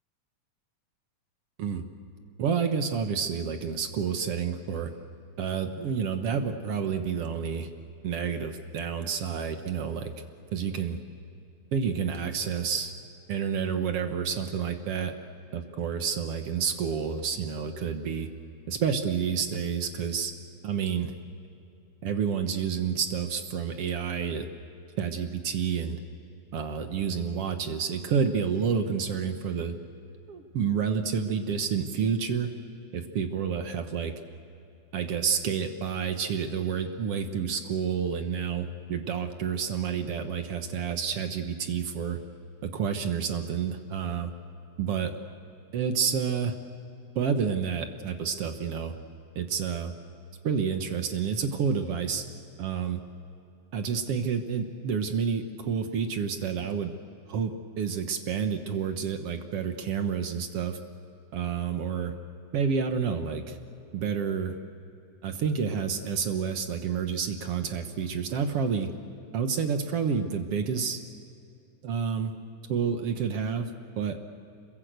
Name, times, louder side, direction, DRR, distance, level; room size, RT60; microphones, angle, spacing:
voice 1, 2.4-4.9 5.4-7.7 8.0-10.1 10.5-11.0 11.7-12.9 13.3-15.1 15.5-18.3 18.7-20.3 20.6-21.1 22.0-24.5 25.0-26.0 26.5-29.8 30.3-32.5 32.9-34.1 34.9-42.2 42.6-44.3 44.8-45.1 45.7-46.6 47.2-48.9 49.4-49.9 50.4-52.3 52.6-53.0 53.7-56.9 57.3-60.8 61.3-62.1 62.5-63.6 63.9-64.6 65.2-68.9 69.3-71.0 71.8-72.3 72.7-73.7 74.0-74.2, right 6 dB, 60° right, 7 dB, 2.0 m, -29 dB
26.5 x 21.5 x 8.1 m, 2.7 s
omnidirectional pair, 3.5 m